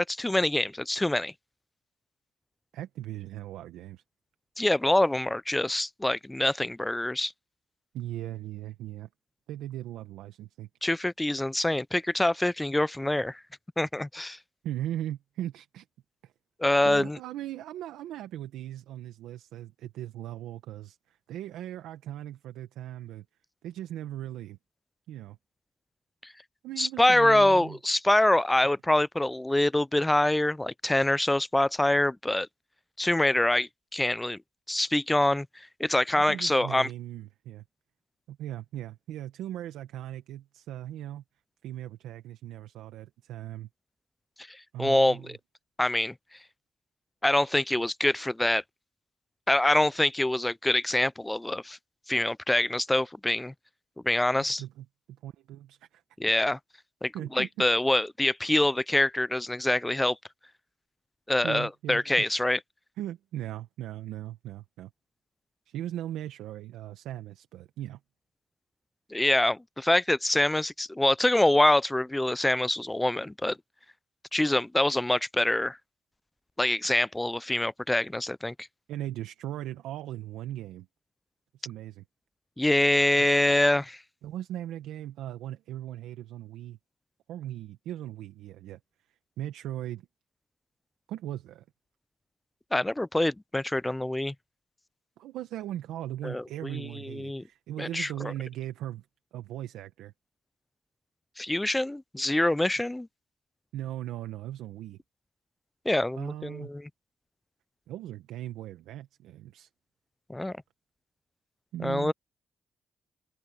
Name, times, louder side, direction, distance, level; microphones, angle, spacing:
voice 1, 0.0-1.3 4.6-7.3 10.8-13.4 13.8-14.4 16.6-17.2 26.8-32.5 33.0-34.4 34.7-35.5 35.8-36.9 44.5-45.2 45.8-46.1 47.2-48.6 49.5-51.8 52.1-53.5 54.0-54.6 56.2-56.6 57.0-60.2 61.3-62.6 69.1-73.6 74.3-75.8 76.6-78.7 82.6-84.0 92.7-94.3 96.2-97.4 97.8-98.3 101.4-103.1 105.9-106.9 110.3-110.6 111.8-112.1, left 1 dB, 15° left, 0.4 m, -25 dB
voice 2, 2.7-4.0 7.9-9.1 9.5-10.7 14.6-15.8 16.2-16.3 16.8-23.2 23.6-24.6 25.1-25.4 26.6-27.8 36.1-37.6 38.3-41.2 41.6-43.7 44.7-45.4 54.4-56.0 57.1-57.5 61.4-62.2 63.0-64.9 65.6-68.0 78.9-80.9 81.5-82.0 83.1-83.3 84.2-86.8 87.3-88.8 89.4-90.1 91.1-91.6 95.2-99.1 99.3-100.1 103.7-105.0 106.2-106.7 107.9-109.7 111.7-112.1, right 12 dB, 85° right, 1.4 m, -38 dB
supercardioid pair, 55°, 0 cm